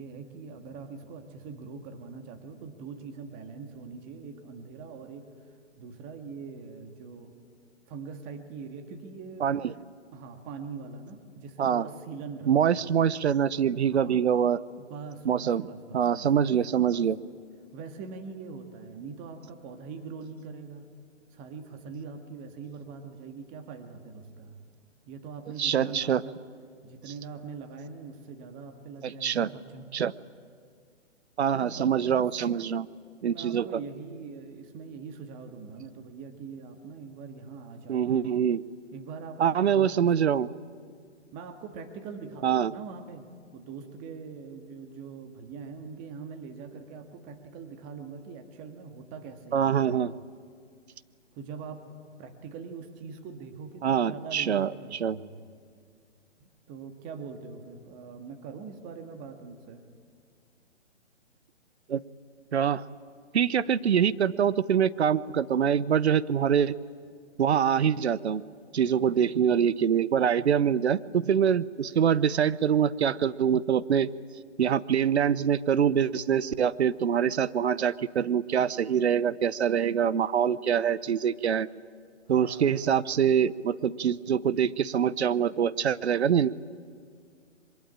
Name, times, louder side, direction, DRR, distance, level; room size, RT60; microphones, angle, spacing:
voice 1, 0.0-5.3 5.8-7.3 7.9-9.5 10.1-12.7 13.9-14.2 14.8-16.6 16.9-17.0 17.7-20.9 21.3-24.6 25.1-26.4 26.8-29.9 31.5-32.3 33.3-38.1 38.9-40.4 41.3-43.3 43.5-50.1 51.3-55.4 56.4-59.8 82.3-82.8, right 5 dB, 25° right, 7 dB, 1.9 m, -42 dB
voice 2, 9.4-9.7 11.6-11.9 12.5-14.6 15.3-15.7 15.9-17.2 25.6-26.2 29.0-29.5 29.9-30.1 31.4-32.9 33.2-33.7 37.9-38.6 39.4-40.5 42.4-42.7 49.5-50.1 53.8-54.7 55.0-55.2 61.9-62.0 62.5-62.9 63.3-66.7 67.4-68.4 68.7-74.1 74.6-81.7 82.3-86.5, right 8 dB, 60° right, 18 dB, 0.8 m, -24 dB
23.5 x 23.0 x 8.9 m, 2.1 s
figure-of-eight pair, 140°, 36 cm